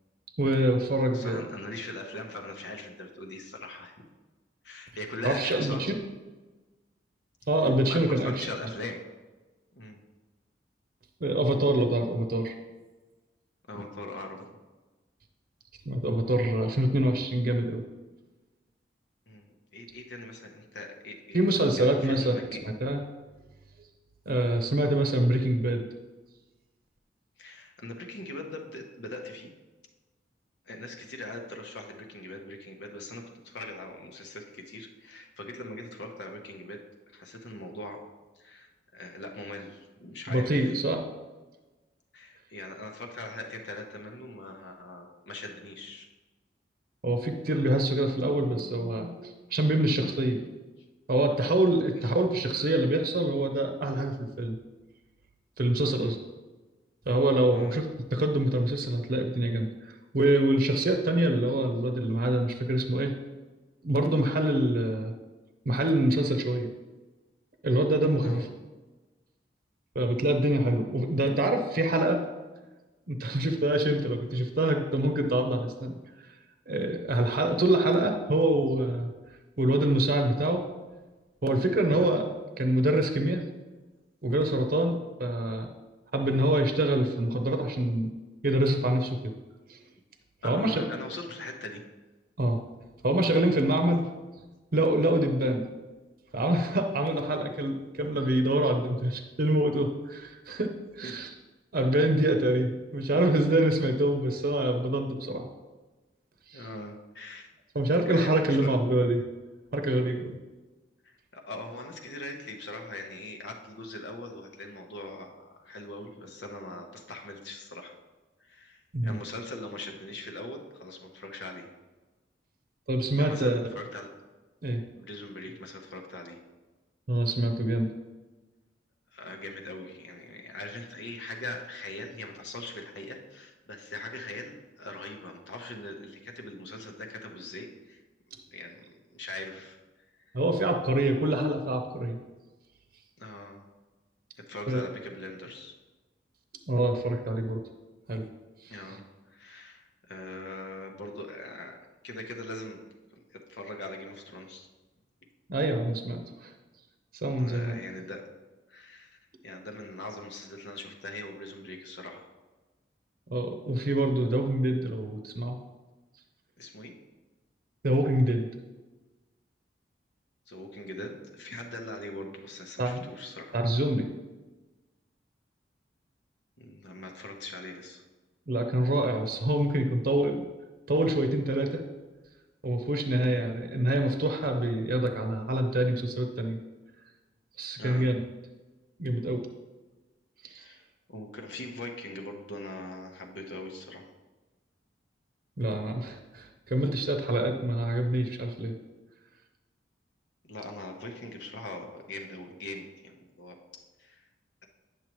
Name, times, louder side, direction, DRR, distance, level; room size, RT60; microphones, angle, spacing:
voice 1, 0.4-1.5 5.2-5.9 7.5-8.5 11.2-12.6 15.9-17.8 21.3-22.3 22.6-23.0 24.3-25.8 40.3-41.0 47.0-50.4 51.1-54.6 55.6-56.2 57.1-57.8 58.1-59.7 60.1-63.1 63.8-65.1 65.7-66.7 67.6-68.5 69.9-72.2 73.1-76.0 76.7-79.1 79.6-80.6 81.4-82.2 82.6-83.4 84.2-85.7 86.1-88.1 88.4-89.3 89.7-89.8 90.4-90.8 92.4-92.6 93.0-94.0 94.7-95.6 96.3-100.7 101.0-101.3 101.7-105.4 106.5-106.6 107.7-109.2 109.7-110.4 118.9-119.2 122.9-123.6 124.6-124.8 127.1-127.9 140.3-142.2 144.7-144.8 146.7-147.6 148.1-148.2 155.5-156.5 157.2-157.7 163.3-165.6 167.8-168.5 172.8-173.0 173.5-174.1 178.5-180.4 180.9-181.8 182.6-186.6 187.6-188.2 189.0-189.4 190.4-190.6 195.6-198.7, right 1 dB, 55° right, 5 dB, 0.7 m, -26 dB
voice 2, 1.1-3.9 4.6-5.9 7.6-9.0 9.7-10.0 13.7-14.5 19.3-19.5 19.7-21.4 21.8-22.6 27.4-29.5 30.7-36.8 37.1-38.0 38.3-40.8 42.1-46.1 52.0-52.1 55.9-56.2 57.5-57.8 68.2-68.5 81.9-82.1 90.4-91.8 101.0-101.2 106.5-107.5 108.1-108.7 111.0-118.0 118.4-121.7 123.1-124.1 124.9-126.4 129.1-138.0 138.5-139.8 140.3-140.4 143.2-143.6 144.5-145.7 148.7-149.0 149.3-151.8 152.0-152.8 153.3-154.7 157.3-158.2 158.7-159.2 159.4-162.3 166.6-166.9 170.5-173.6 176.6-178.0 183.2-183.4 187.8-188.1 190.4-190.8 191.1-194.1 200.4-203.6 204.0-204.3, left 2 dB, 80° left, 2 dB, 1.0 m, -41 dB
9.9 x 6.5 x 3.1 m, 1.2 s
head